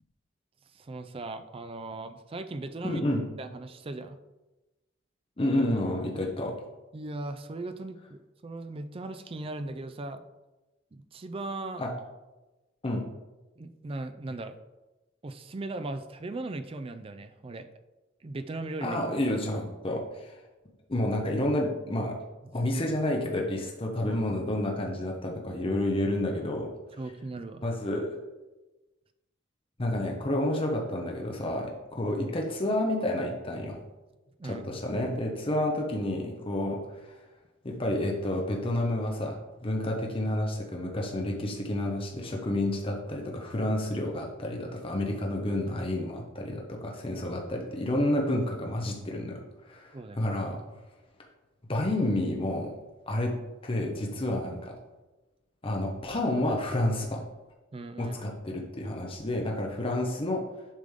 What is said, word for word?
そのさ、あのー最近ベトナム行っうんうん。た話したじゃん。うんうんうん。いったいった。いやー、それがとにかく、そのめっちゃ話気になるんだけどさ、一番、あ、うん。んな、なんだろう、おすすめだ。まず食べ物に興味あるんだよね、俺。ベトナム料理めっちあ、いいよ、ちょっと。もうなんかいろんな、まあ、お店じゃないけど、リスト食べ物どんな感じだったとかいろいろ言えるんだけど、ゃ気になるわ。まず、なんかね、これ面白かったんだけどさ、こう、一回ツアーみたいなの行ったんよ。ちょっうん。としたね。で、ツアーの時に、こう、やっぱり、えっと、ベトナムはさ、文化的な話とか昔の歴史的な話で植民地だったりとか、フランス領があったりだとか、アメリカの軍の愛もあったりだとか、戦争があったりって、いろんな文化が混じってるのよ。そうだよね。だから、バインミーも、あれって実はなんか、あの、パンはフランスパンうんうん。を使ってるっていう話で、だからフランスの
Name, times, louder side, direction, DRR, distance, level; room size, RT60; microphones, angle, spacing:
voice 1, 0.7-3.0 3.4-4.2 6.9-10.2 10.9-11.8 13.6-14.5 15.2-17.7 18.2-19.0 22.4-22.6 27.0-27.7 34.4-34.7 49.9-50.3 57.7-58.2, right 2 dB, 30° right, 10 dB, 0.4 m, -38 dB
voice 2, 2.8-3.2 5.4-6.5 11.8-11.9 12.8-13.1 18.8-20.4 20.9-22.2 22.5-26.7 27.6-28.2 29.8-33.8 34.4-37.2 37.6-50.6 51.7-52.7 53.1-53.4 53.6-54.7 55.6-57.2 58.0-60.4, left 1 dB, 30° left, 0 dB, 0.9 m, -30 dB
7.5 x 5.1 x 3.6 m, 1.1 s
head